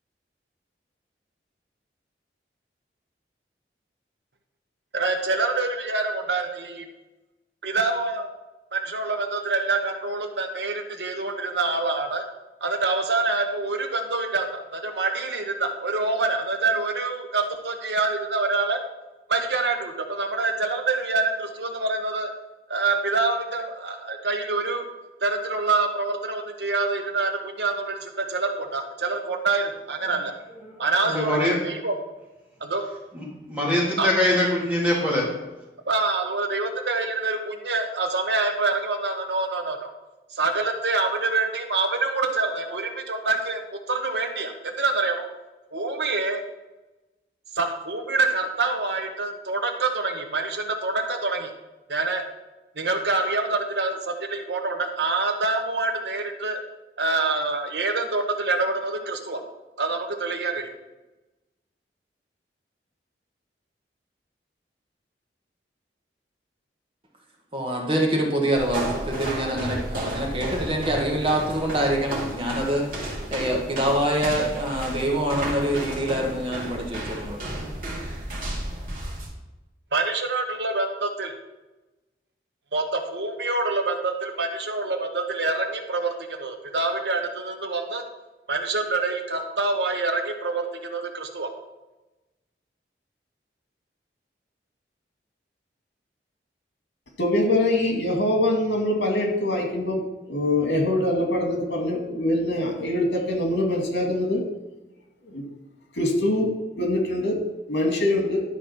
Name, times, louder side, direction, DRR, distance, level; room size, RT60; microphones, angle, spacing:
voice 1, 4.9-6.8 7.6-8.3 8.7-12.2 12.6-18.8 19.3-22.3 22.7-24.9 25.2-30.3 30.8-31.9 32.6-32.9 34.0-34.1 35.9-39.9 40.3-45.3 45.7-46.4 47.5-51.5 51.9-52.2 52.8-56.6 57.0-59.4 59.8-60.7 79.9-81.3 82.7-88.0 88.5-91.5, right 3 dB, 80° right, 5 dB, 1.2 m, -26 dB
voice 2, 30.5-31.5 33.1-35.2, left 1 dB, 10° right, -6 dB, 3.1 m, -24 dB
voice 3, 67.5-77.4, right 1 dB, 30° right, 0 dB, 1.4 m, -25 dB
Go down an old woodn spiral staircase (fast), 68.6-79.3, right 1 dB, 50° right, 2.4 m, -33 dB
voice 4, 97.2-100.0 100.3-104.4 105.3-105.4 106.0-106.5 106.7-107.4 107.7-108.4, left 1 dB, 85° left, 1 dB, 2.2 m, -23 dB
11.5 x 4.9 x 5.9 m, 1.1 s
head